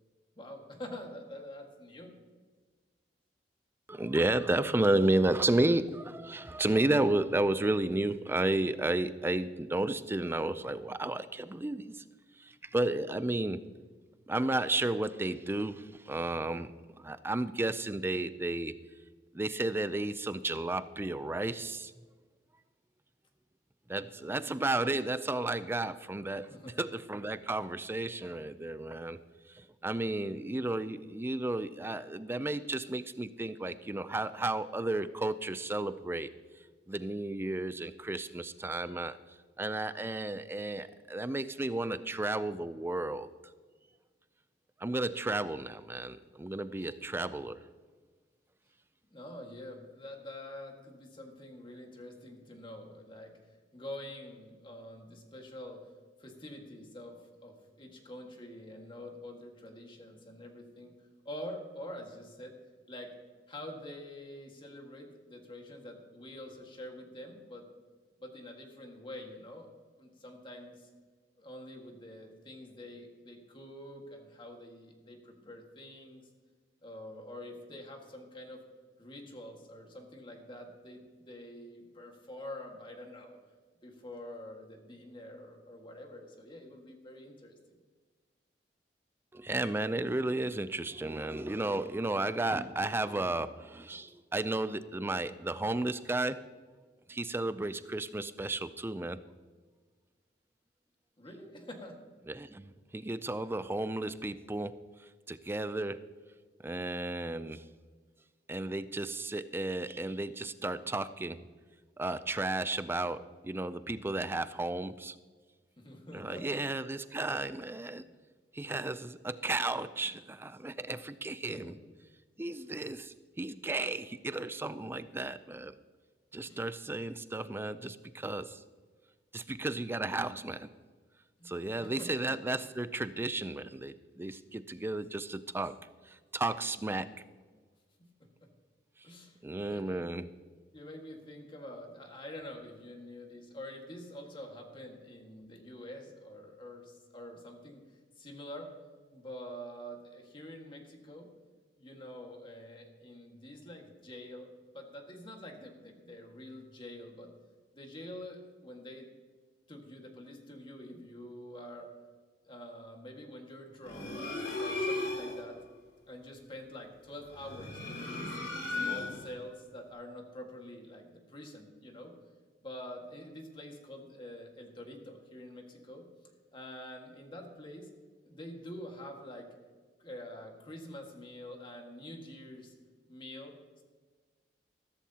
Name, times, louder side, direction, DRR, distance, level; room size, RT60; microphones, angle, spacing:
voice 1, 0.4-2.2 24.2-24.4 26.5-26.7 46.8-47.0 49.1-53.4 53.7-55.9 56.2-60.9 61.3-62.6 62.9-63.1 63.5-67.7 68.2-69.7 70.0-70.9 71.4-76.3 76.8-78.6 79.0-83.4 83.8-87.6 101.2-102.0 115.8-116.4 118.1-118.2 121.5-121.8 124.7-125.0 126.5-126.6 131.4-132.2 138.0-138.5 139.0-140.1 140.7-147.8 148.2-148.7 149.1-151.3 151.8-157.3 157.7-159.1 159.7-161.9 162.4-164.2 164.6-165.6 166.1-168.3 168.7-172.1 172.6-176.1 176.5-177.9 178.2-179.5 180.0-182.7 183.1-183.8, left 1 dB, 30° left, 2 dB, 1.8 m, -46 dB
voice 2, 3.9-12.0 12.4-13.7 14.3-16.7 17.0-18.7 19.3-21.9 23.9-26.5 26.8-29.2 29.5-36.3 36.9-39.2 39.6-43.3 44.8-47.6 89.3-96.5 97.1-99.2 102.3-104.7 105.3-106.1 106.6-107.6 108.5-111.5 112.0-115.2 116.1-118.0 118.5-121.8 122.4-125.7 126.3-128.6 129.3-130.7 131.4-135.8 136.1-137.1 139.4-140.3, right 2 dB, 15° right, 13 dB, 0.4 m, -33 dB
sound 1, 163.9-165.4 167.3-169.4, left 2 dB, 65° left, 2.8 m, -36 dB
14.5 x 13.5 x 2.9 m, 1.5 s
head